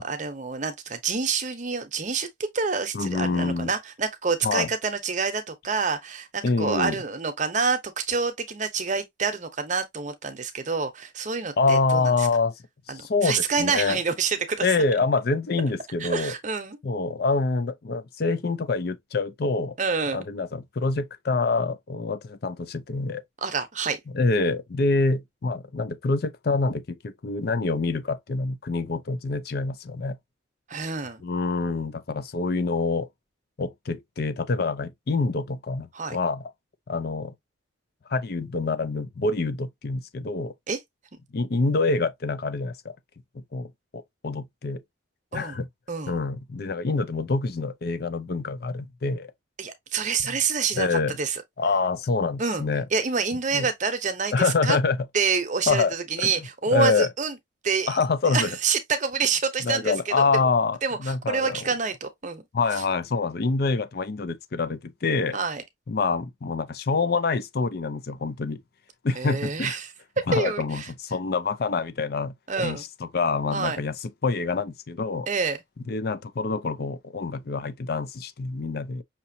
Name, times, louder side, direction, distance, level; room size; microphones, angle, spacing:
voice 1, 0.0-2.3 2.5-12.1 12.9-14.7 16.0-16.8 19.8-20.3 23.4-24.0 30.7-31.2 35.9-36.2 40.7-40.8 45.3-45.6 45.9-46.2 49.6-51.4 52.4-52.6 52.9-54.8 55.1-57.4 57.6-58.0 58.3-60.5 60.8-62.4 65.3-65.6 69.2-69.9 70.3-70.9 72.5-72.8 73.5-73.8 75.3-75.6, right 5 dB, 40° right, 0.8 m, -27 dB
voice 2, 2.9-3.7 4.4-4.7 6.4-7.0 11.6-12.5 12.9-14.0 14.6-16.3 16.8-19.8 20.1-23.2 24.1-30.2 31.2-33.1 33.6-36.5 36.9-37.3 38.1-40.5 41.3-42.9 43.3-44.8 45.3-45.7 46.1-49.3 50.2-50.4 50.8-51.1 51.6-52.9 53.5-53.7 54.3-55.0 55.7-56.3 56.7-57.1 57.9-58.6 59.6-61.7 62.5-65.4 65.9-68.6 69.0-69.8 70.3-75.3 75.9-79.0, left 4 dB, 50° left, 0.5 m, -26 dB
5.9 x 2.8 x 2.7 m
head